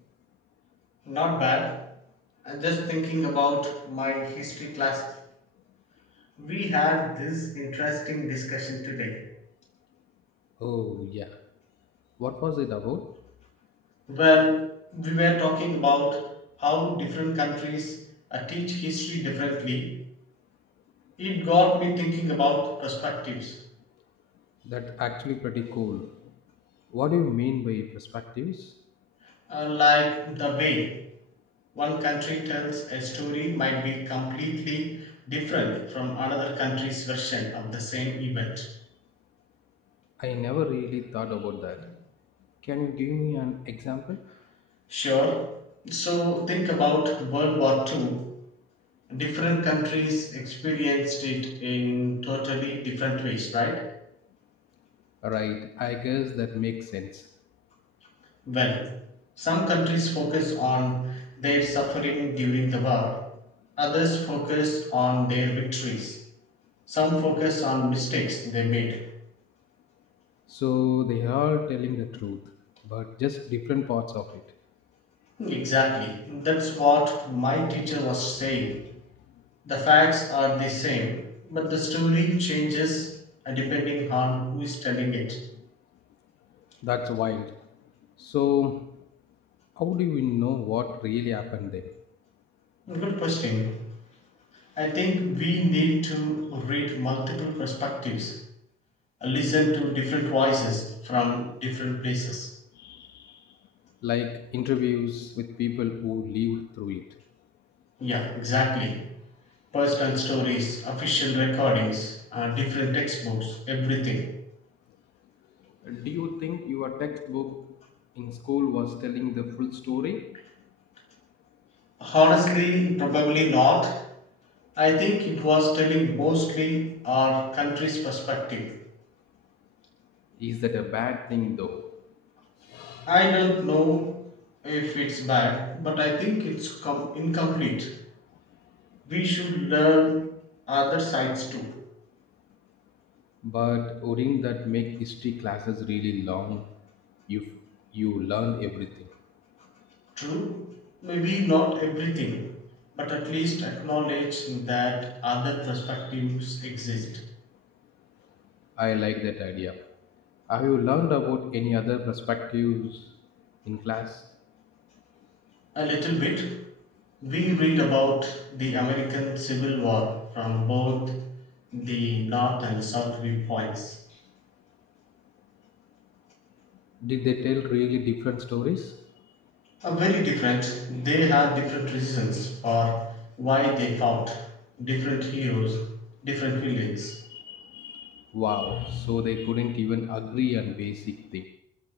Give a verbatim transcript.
Not bad. Uh, Just thinking about my history class. We had this interesting discussion today. Oh, yeah. What was it about? Well, we were talking about how different countries uh, teach history differently. It got me thinking about perspectives. That actually pretty cool. What do you mean by perspectives? Uh, like the way one country tells a story might be completely different from another country's version of the same event. I never really thought about that. Can you give me an example? Sure. So think about World War Two. Different countries experienced it in totally different ways, right? Right, I guess that makes sense. Well, some countries focus on their suffering during the war, others focus on their victories, some focus on mistakes they made. So they are telling the truth, but just different parts of it. Exactly. That's what my teacher was saying. The facts are the same, but the story changes uh, depending on who is telling it. That's wild. So, how do we know what really happened then? Good question. I think we need to read multiple perspectives, uh, listen to different voices from different places. Like interviews with people who lived through it. Yeah, exactly. Personal stories, official recordings, uh, different textbooks, everything. Do you think your textbook in school was telling the full story? Honestly, probably not. I think it was telling mostly our country's perspective. Is that a bad thing though? I don't know if it's bad, but I think it's com- incomplete. We should learn other sides too. But wouldn't that make history classes really long if you learn everything? True, maybe not everything, but at least acknowledge that other perspectives exist. I like that idea. Have you learned about any other perspectives in class? A little bit. We read about the American Civil War from both the North and South viewpoints. Did they tell really different stories? Are very different. They had different reasons for why they fought, different heroes, different villains. Wow, so they couldn't even agree on basic thing.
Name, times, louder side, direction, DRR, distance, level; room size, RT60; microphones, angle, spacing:
voice 1, 1.1-1.8 2.4-5.1 6.4-9.2 14.1-14.7 14.9-16.3 16.6-18.0 18.3-20.0 21.2-23.6 29.5-31.0 31.7-38.7 41.8-41.9 44.9-45.5 45.8-48.3 49.1-53.8 58.5-58.9 59.4-63.2 63.8-66.2 66.9-69.0 75.4-78.9 79.6-83.2 83.4-85.4 92.9-93.8 94.8-98.4 99.2-102.5 108.0-109.1 109.7-114.3 122.0-124.0 124.8-128.8 133.1-134.2 134.6-137.9 139.1-140.3 140.7-141.7 150.2-150.7 151.0-152.5 153.0-157.2 165.7-166.6 167.2-171.2 171.7-174.0 179.8-184.4 184.8-185.9 186.2-187.2, left 2 dB, 45° left, 0 dB, 6.7 m, -25 dB
voice 2, 10.6-11.3 12.2-13.1 24.7-26.1 26.9-28.7 40.2-41.9 42.6-44.2 55.2-57.3 70.5-72.4 72.9-74.4 86.8-87.5 88.2-88.9 89.8-91.8 102.8-103.4 104.0-107.0 115.8-117.8 118.2-120.4 130.4-131.9 132.7-133.1 143.4-146.7 147.3-147.6 147.9-149.0 155.7-156.2 158.8-159.8 160.5-163.1 163.7-164.2 177.0-178.9 187.1-191.4, left 11 dB, 70° left, 8 dB, 1.0 m, -29 dB
21.0 x 16.0 x 3.5 m, 0.76 s
cardioid pair, 110°, 17 cm